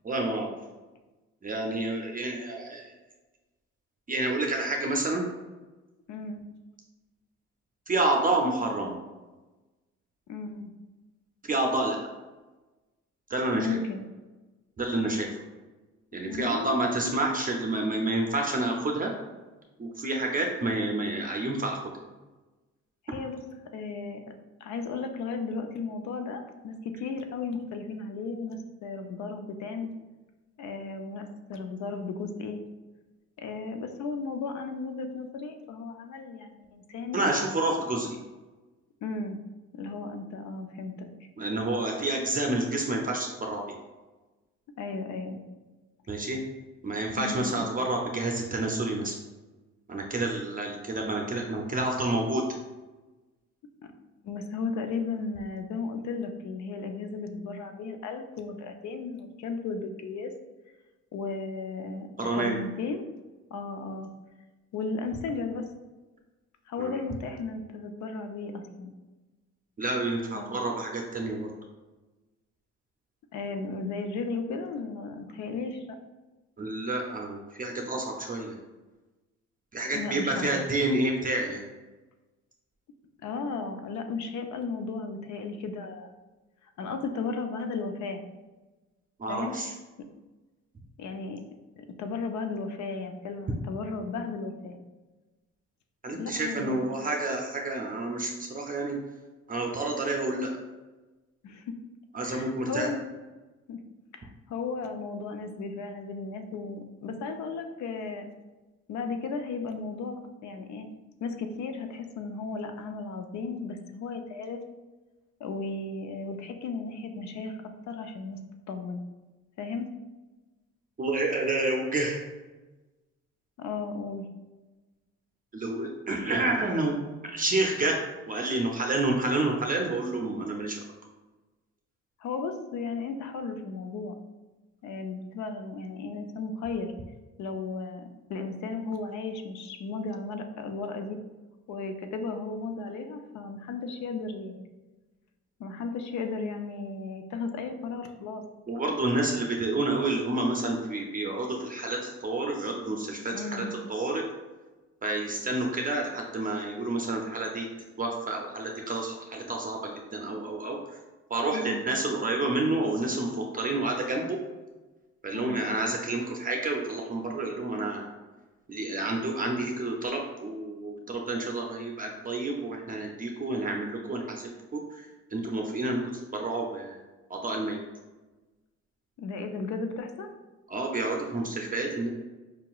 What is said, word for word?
والله ما اعرف. يعني يعني يعني اقول لك على حاجه مثلا، إمم، في اعضاء محرمه، إمم، في اعضاء لا. ده اللي انا شايفه، ممكن. ده اللي انا شايفه. يعني في اعضاء ما تسمحش، ما, ما, ما ينفعش انا اخدها، وفي حاجات ما, ما ينفع اخدها. هي بص، آه عايز اقولك لغاية دلوقتي الموضوع ده ناس كتير قوي مختلفين عليه، وناس رافضاه رفض تام، آه وناس رافضاه رفض جزئي. آه بس هو الموضوع انا من وجهة نظري فهو عمل يعني انساني انا اشوفه بحت. رفض جزئي، امم اللي هو انت اه فهمتك. لان هو في اجزاء من الجسم ما ينفعش تتبرع بيها. ايوه ايوه. ماشي. ما ينفعش مثلا امم اتبرع بجهازي التناسلي مثلا. انا كده ال- كده ما انا كده ما انا كده هفضل موجود. بس هو تقريبا آه، زي ما قلت لك اللي هي الاجهزه اللي بتبرع بيها القلب والرئتين والكبد والبنكرياس و... قرنية. والكليتين. اه اه والانسجه بس. هو ده المتاح ان انت تتبرع بيه اصلا. لا، ينفع اتبرع ف بحاجات تانية برضه. آه، زي الرجل وكده ما متهيأليش لا. لا، في حاجات اصعب شوية. في حاجات لا بيبقى مش فيها عارف. الدي ان ايه بتاعي يعني. اه لا مش هيبقى الموضوع بيتهيألي كده. انا قصدي التبرع بعد الوفاة. ما فاهم. اعرفش. يعني التبرع بعد الوفاة، يعني بتكلم عن التبرع بعد الوفاة. هل انت لا شايف انه يعني. هو حاجة حاجة انا مش بصراحة يعني. انا لو اتعرض عليها اقول لا، عايز اموت مرتاح. هو هو موضوع نسبي فعلا بين الناس و... بس عايزة اقول لك بعد كده هيبقى الموضوع يعني ايه. ناس كتير هتحس ان هو لا عمل عظيم، بس هو يتعرف و- ويتحكي من ناحية مشايخ اكتر عشان الناس تطمن. فاهم. والله انا لو جه اه قول. لو لو شيخ جه وقال لي انه حلال وحلال وحلال، هقول له انا ماليش علاقة. هو بص يعني انت حر في الموضوع. آه، بتبقى يعني ايه الانسان مخير. لو آه، الانسان وهو عايش مش ماضي على المر- الورقة دي وكاتبها وهو ماضي عليها، فمحدش يقدر ي... محدش يقدر يعني يتخذ اي قرار خلاص. وبرضه الناس اللي بيضايقونا قوي اللي هم مثلا في بيقعدوا في الحالات الطوارئ، بيقعدوا في المستشفيات في حالات امم الطوارئ، فيستنوا كده لحد ما يقولوا مثلا الحالة دي تتوفى أو الحالة دي خلاص حالتها صعبة جدا أو أو أو فأروح امم للناس القريبة منه أو الناس المتوترين وقاعدة جنبه، فقال لهم يعني أنا عايز أكلمكم في حاجة، ويطلعهم بره يقول لهم أنا لي- عنده عندي ليكوا طلب، والطلب ده إن شاء الله هيبقى طيب، وإحنا هنديكوا وهنعمل لكم وهنحاسبكم. أنتوا موافقين إنكم تتبرعوا بأعضاء الميت؟ ده ايه ده بجد بتحصل؟ أه، بيقعدوا في المستشفيات الناس.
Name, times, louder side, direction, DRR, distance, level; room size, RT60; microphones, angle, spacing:
voice 1, 0.0-0.5 1.4-2.9 4.1-5.2 7.9-8.9 11.5-12.0 13.3-13.8 14.8-15.4 16.1-19.1 19.8-21.8 37.1-38.2 41.4-43.6 46.1-46.4 46.8-49.2 49.9-52.4 62.2-62.6 66.8-67.0 69.8-71.5 76.6-78.6 79.7-81.6 89.2-89.7 96.0-99.0 99.5-100.6 102.1-102.9 121.0-122.2 125.5-127.0 127.2-128.0 128.3-130.8 148.7-154.2 155.0-157.7 158.0-160.8 161.3-164.4 165.2-168.1 168.7-177.0 177.3-177.8 180.7-182.1, right 2 dB, 30° right, 1 dB, 0.5 m, -29 dB
voice 2, 6.1-6.4 10.3-10.7 13.5-14.0 16.3-17.3 23.1-23.4 23.7-24.2 24.6-29.9 30.6-32.6 33.4-37.3 39.0-39.4 39.7-41.1 44.8-45.4 47.2-47.7 54.2-60.3 61.1-63.1 63.5-64.1 64.7-65.7 66.7-68.9 70.3-70.5 73.3-75.9 79.9-80.5 83.2-86.1 86.8-88.2 89.3-89.6 91.0-91.4 91.8-94.8 96.2-96.8 101.4-101.8 102.2-103.0 103.7-103.8 104.1-108.3 108.9-110.9 111.2-114.6 115.4-117.6 117.9-118.4 118.7-119.0 119.6-119.9 123.6-124.3 132.2-134.1 134.8-136.9 137.4-141.2 141.7-144.6 145.6-148.4 153.2-153.7 161.5-161.8 165.3-165.6 179.2-180.3, left 4 dB, 70° left, 6 dB, 0.6 m, -35 dB
5.0 x 2.8 x 2.3 m, 1.2 s
cardioid pair, 90°, 30 cm